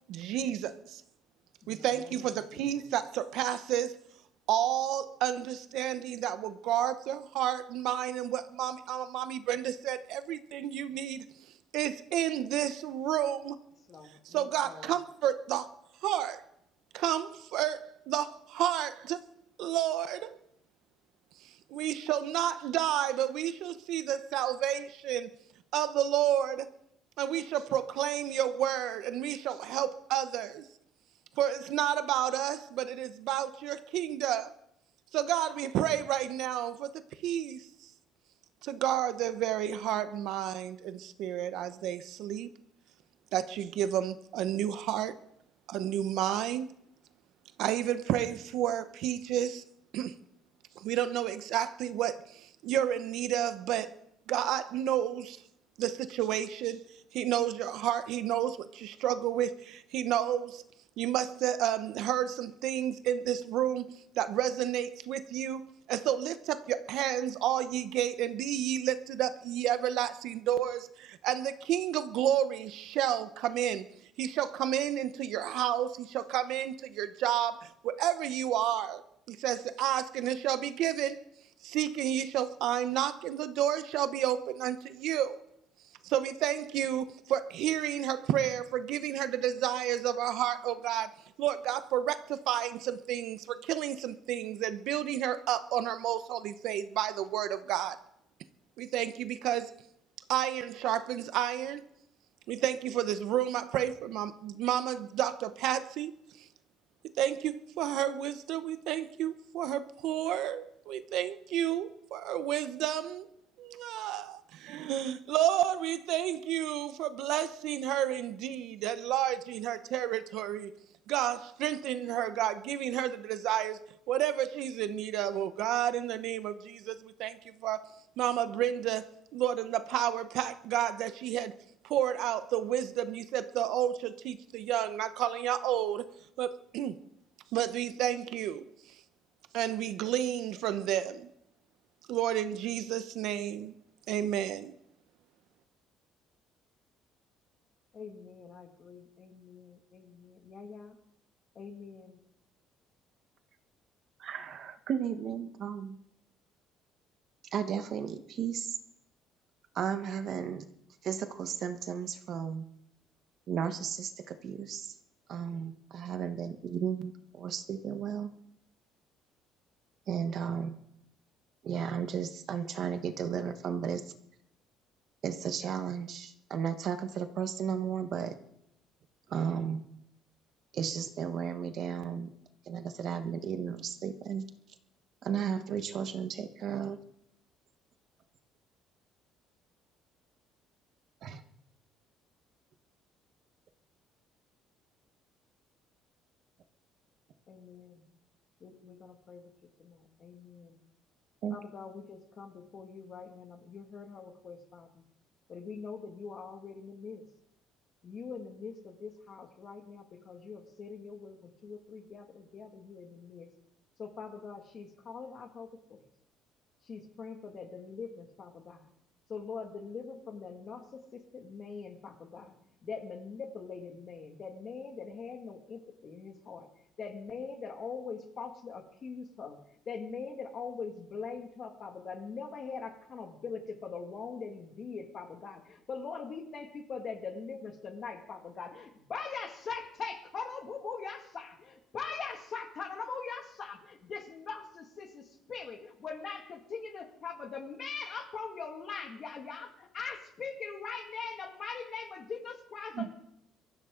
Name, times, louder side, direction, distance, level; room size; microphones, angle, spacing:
voice 1, 0.1-1.0 1.7-4.0 4.5-11.2 11.7-13.6 14.2-15.7 16.0-16.4 16.9-19.2 19.6-20.4 21.4-25.3 25.7-26.7 27.2-30.7 31.4-34.5 35.1-37.7 38.6-42.5 43.3-45.2 45.7-46.7 47.6-49.6 49.9-50.1 50.8-53.9 54.3-55.4 55.8-56.8 57.1-60.7 61.0-65.6 65.9-73.9 74.2-79.0 79.3-81.2 81.6-85.4 86.0-91.1 91.4-98.0 98.8-99.7 100.3-101.8 102.5-106.1 106.4-106.5 107.2-113.3 113.6-120.7 121.1-123.8 124.1-127.8 128.2-131.5 131.8-136.1 136.4-136.9 137.5-138.9 139.5-141.3 142.1-143.7 144.1-144.7, right 11 dB, 65° right, 0.8 m, -31 dB
voice 2, 1.6-2.7 13.9-14.9 147.9-150.9 151.6-152.2 197.5-198.1 198.6-199.5 199.8-200.8 201.5-205.0 205.5-207.2 208.0-213.5 214.0-216.0 216.8-218.9 219.3-222.6 222.8-226.7 227.0-229.6 229.9-253.1, left 5 dB, 30° left, 2.2 m, -42 dB
voice 3, 154.2-156.0 157.5-158.8 159.7-160.6 161.0-162.7 163.5-164.9 165.3-168.3 170.1-170.8 171.6-174.0 175.2-178.3 179.3-179.8 180.7-182.3 182.7-184.4 185.2-187.0 191.2-191.4 201.4-201.6 252.9-253.1, right 8 dB, 45° right, 1.2 m, -34 dB
23.5 x 15.0 x 3.9 m
cardioid pair, 175°, 0 cm